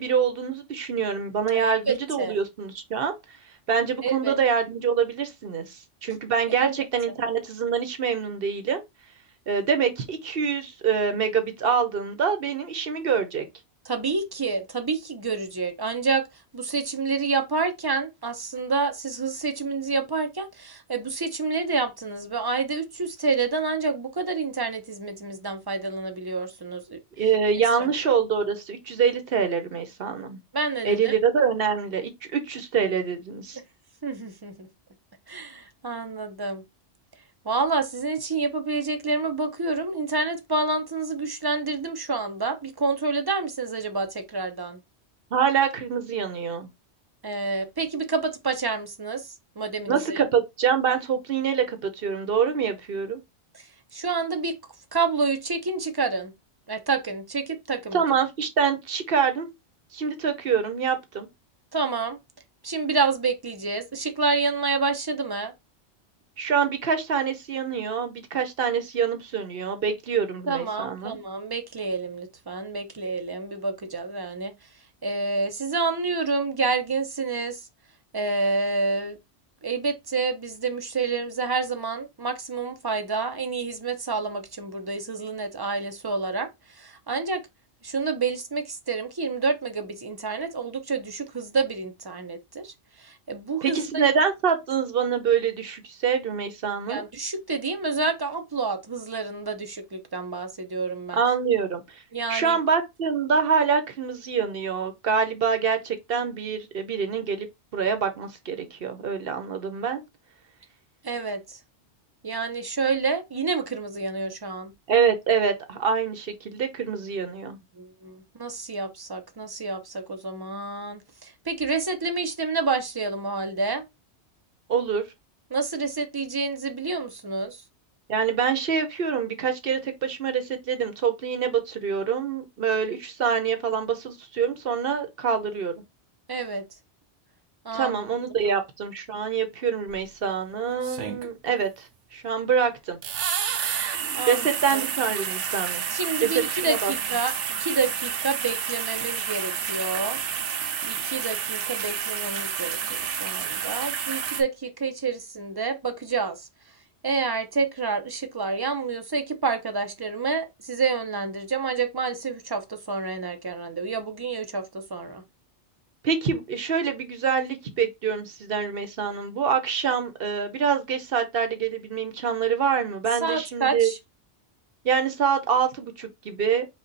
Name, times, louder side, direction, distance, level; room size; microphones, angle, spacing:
voice 1, 0.0-3.1 3.7-8.8 9.5-13.5 27.2-30.4 30.8-33.6 45.3-46.7 49.9-53.2 57.9-59.5 59.9-61.3 66.4-71.2 93.6-97.0 101.1-101.8 102.3-107.5 107.7-110.0 114.9-117.6 124.7-125.0 128.1-135.7 137.7-143.0 144.3-145.8 146.2-146.9 166.0-173.9 174.8-176.7, right 6 dB, 55° right, 1.0 m, -25 dB
voice 2, 1.5-2.4 4.0-4.3 6.6-6.7 13.9-16.3 16.5-27.0 27.8-27.9 30.5-31.1 34.0-34.7 35.3-36.6 37.4-44.8 47.2-49.3 49.6-50.2 53.9-54.6 54.9-56.3 56.7-58.0 61.7-62.2 62.6-65.5 70.5-74.5 75.0-77.6 78.1-79.2 79.6-86.5 86.8-87.4 87.8-92.7 93.0-94.0 96.9-101.2 102.1-102.6 111.0-111.6 112.2-114.7 117.8-123.8 125.5-127.6 136.3-136.6 137.6-138.0 138.4-138.5 144.1-144.8 145.9-147.3 147.6-150.2 150.8-156.5 157.0-165.2 173.2-174.0, right 4 dB, 25° right, 0.5 m, -28 dB
sound 1, 139.9-140.0 140.8-141.6 143.0-154.4, right 8 dB, 80° right, 1.0 m, -30 dB
5.2 x 2.3 x 4.0 m
omnidirectional pair, 1.2 m